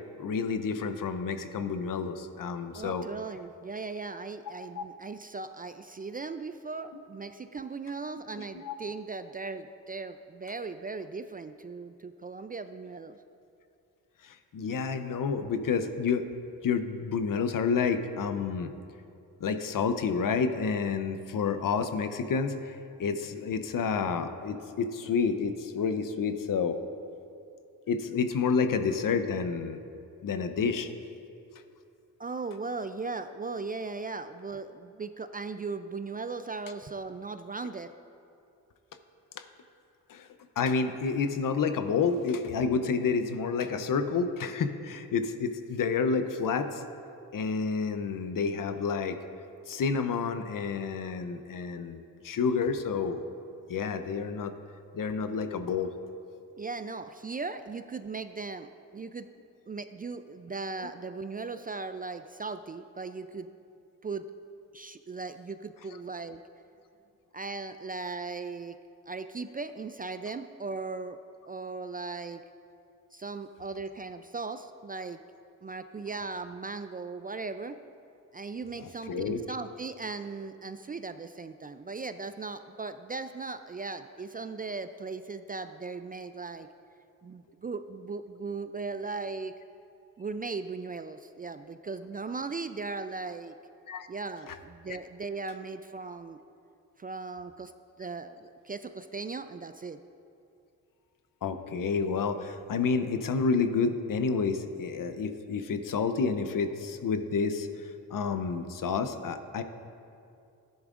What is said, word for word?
really different from Mexican buñuelos. Um, Oh, so totally. Yeah, yeah, yeah. I, I, I saw, I see them before Mexican buñuelos, and I think that they're they're very, very different to to Colombia buñuelos. yeah, I know because your your buñuelos are like um like salty, right? And for us Mexicans, it's it's uh it's it's sweet. It's really sweet. So it's it's more like a dessert than than a dish. Oh well, yeah, well, yeah, yeah, yeah. But because and your buñuelos are also not rounded. I mean, i- it's not like a ball. I I would say that it's more like a circle. it's it's they are like flats, and they have like cinnamon and and sugar. So yeah, they are not they are not like a ball. Yeah, no. Here you could make them. You could make you the the buñuelos are like salty, but you could put sh- like you could put like uh, like arequipe inside them, or or like some other kind of sauce like maracuya, mango, whatever, and you make something Okay. salty and and sweet at the same time. But yeah, that's not. But that's not. Yeah, it's on the places that they make like gu- bu- gu- uh, like gourmet buñuelos. Yeah, because normally they are like yeah they they are made from from cos- the queso costeño, and that's it. Okay, well, I mean, it sounds really good, anyways. eh, If if it's salty and if it's with this um sauce, I, I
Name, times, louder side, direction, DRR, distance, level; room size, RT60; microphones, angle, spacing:
voice 1, 0.2-3.0 4.8-4.9 8.5-8.7 14.2-16.3 16.6-18.7 19.4-26.8 27.9-29.8 30.2-30.9 39.4-39.5 40.1-40.3 40.6-46.8 47.3-49.2 49.7-53.2 53.7-54.5 54.9-55.9 60.8-60.9 78.8-79.4 93.9-94.1 94.5-94.6 94.9-95.0 101.4-109.6, left 5 dB, 60° left, 9 dB, 0.7 m, -29 dB
voice 2, 2.7-13.2 32.2-37.9 56.6-59.3 59.7-63.5 64.0-64.3 64.7-66.4 67.3-68.8 69.1-71.2 71.5-72.4 73.1-75.2 75.6-77.8 78.3-86.7 87.2-89.5 90.2-93.5 94.1-96.4 97.0-97.7 98.0-100.0, right 4 dB, 25° right, 10 dB, 0.3 m, -38 dB
13.0 x 10.5 x 2.5 m, 2.6 s
supercardioid pair, 55°, 37 cm